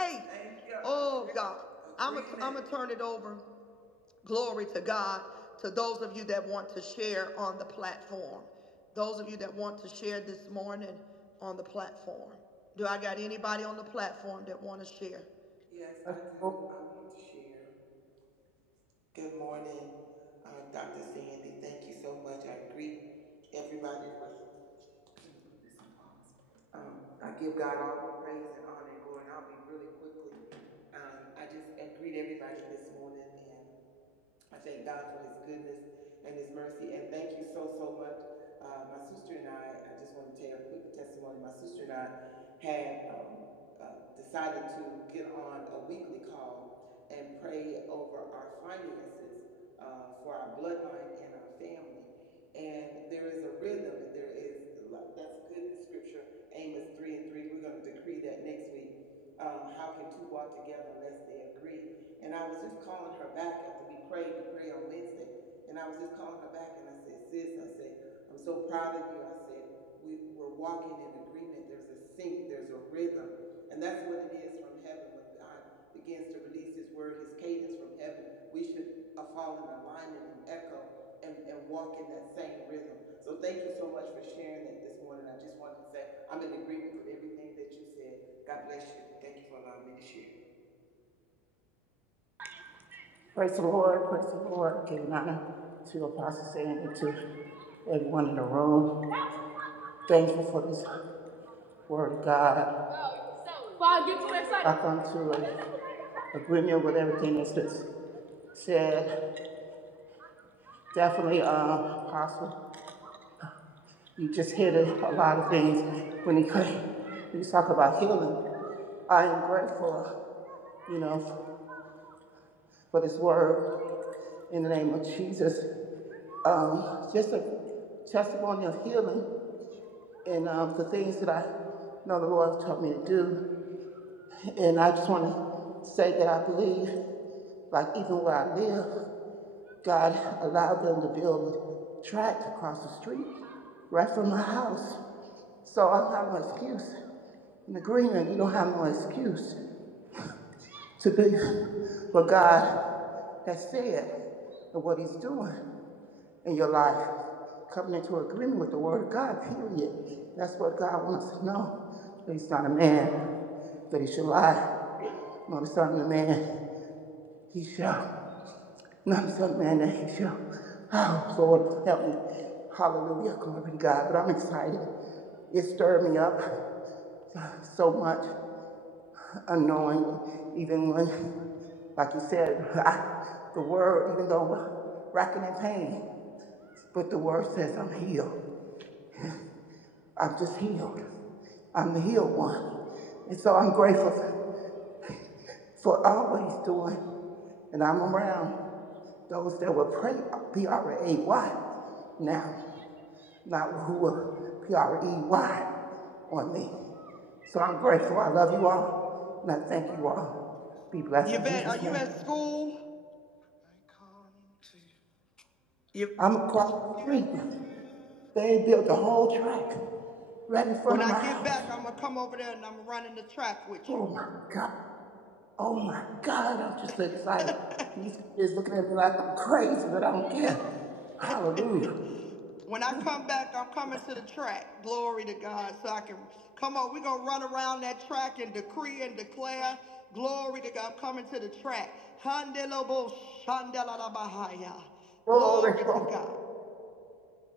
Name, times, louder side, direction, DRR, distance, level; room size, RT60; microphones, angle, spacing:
voice 1, 0.2-0.8 1.8-2.5 15.7-17.7 19.1-19.9 20.4-22.9 23.5-24.4 25.2-26.2 26.7-30.6 30.9-33.7 34.5-35.8 36.2-38.1 38.6-42.1 42.6-43.4 43.8-46.7 47.1-49.3 49.8-52.1 52.5-55.6 55.9-56.2 56.5-58.9 59.4-61.8 62.2-65.3 65.7-67.9 68.3-69.6 70.0-73.3 73.7-75.6 75.9-78.2 78.5-78.9 79.2-80.9 81.2-83.0 83.2-88.2 88.5-90.3, right 4 dB, 60° right, 2 dB, 2.6 m, -42 dB
voice 2, 0.8-1.6 2.0-3.4 4.2-5.2 5.6-8.5 9.0-11.0 11.4-12.4 12.8-15.2 209.9-210.1 210.9-212.8 213.9-214.9 215.9-216.1 217.1-217.2 217.7-218.1 220.9-224.1 226.9-227.0 227.4-228.1 230.5-230.6 231.2-231.9 232.7-236.3 236.6-239.8 240.1-244.9 245.3-245.8 246.1-246.4, left 2 dB, 10° left, 10 dB, 0.7 m, -36 dB
voice 3, 92.4-93.0 93.4-95.4 95.9-101.0 101.9-107.8 108.6-109.5 110.7-112.5 112.8-113.6 114.2-118.8 119.1-120.1 120.5-121.8 122.9-124.1 124.5-125.6 126.3-127.4 128.1-129.2 130.3-131.5 132.0-133.4 134.3-135.3 135.8-136.9 137.7-139.0 139.8-141.5 142.0-143.6 143.9-145.0 145.7-147.0 147.7-149.5 150.1-150.3 150.6-152.8 153.5-154.1 154.7-155.6 156.4-157.1 157.7-159.9 160.4-161.7 162.3-163.3 163.9-164.7 165.0-166.5 167.5-168.1 169.1-172.2 172.7-174.8 175.5-176.5 177.3-178.2 179.2-180.2 180.5-181.3 182.0-183.0 183.5-184.7 185.1-186.0 186.9-188.3 189.1-189.4 190.2-191.1 191.7-192.6 193.0-194.3 195.0-195.6 195.8-197.0 197.7-198.5 199.3-200.2 200.5-201.5 202.2-202.5 203.5-204.2 204.7-205.7 206.3-206.7 207.0-207.1 207.4-208.9 209.4-210.3 210.9-212.0 216.2-216.7 217.0-217.5 218.3-219.9 220.5-221.5 223.9-224.7 225.6-227.5 228.0-228.1 228.4-229.1 229.4-230.6 231.2-231.9 232.9-233.0 245.3-246.1, right 4 dB, 25° right, 6 dB, 1.5 m, -28 dB
21.5 x 9.7 x 5.0 m, 2.6 s
hypercardioid pair, 90°, 8 cm